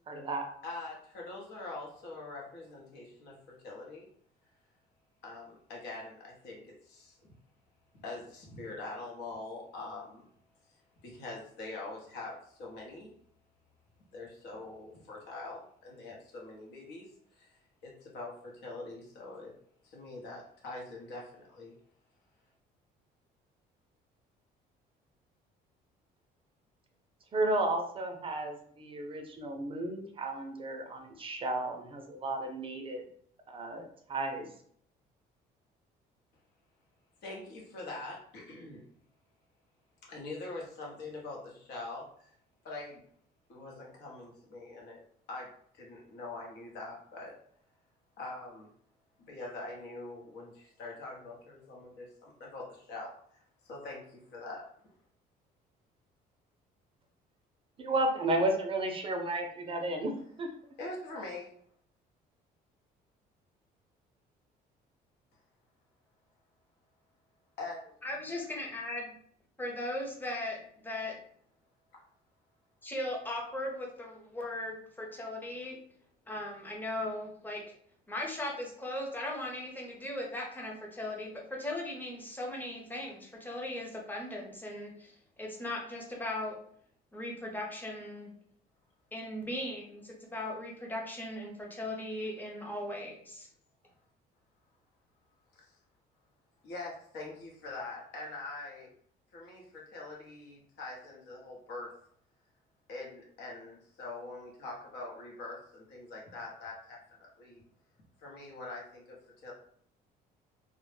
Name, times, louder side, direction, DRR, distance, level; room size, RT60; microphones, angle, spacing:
voice 1, 0.1-0.4 27.3-33.0 33.5-33.8 34.1-34.5 57.8-60.1 60.4-60.5, right 2 dB, 30° right, 3 dB, 0.4 m, -33 dB
voice 2, 0.6-4.1 5.2-7.2 8.0-10.3 10.7-13.1 14.1-19.5 19.8-21.7 37.2-38.9 40.0-42.3 42.6-43.0 43.5-45.0 45.3-47.3 48.2-48.7 49.2-54.6 60.8-61.5 67.6-68.0 71.9-72.0 95.5-95.8 96.6-98.9 99.3-101.9 102.9-107.6 108.2-109.2 109.4-109.5, left 2 dB, 80° left, -2 dB, 0.8 m, -44 dB
voice 3, 68.0-69.1 69.6-70.6 70.8-71.2 72.8-75.8 76.3-77.6 78.1-86.6 87.1-88.3 89.1-93.5, left 1 dB, 10° left, -1 dB, 0.7 m, -38 dB
2.1 x 2.0 x 3.1 m, 0.62 s
cardioid pair, 110°, 17 cm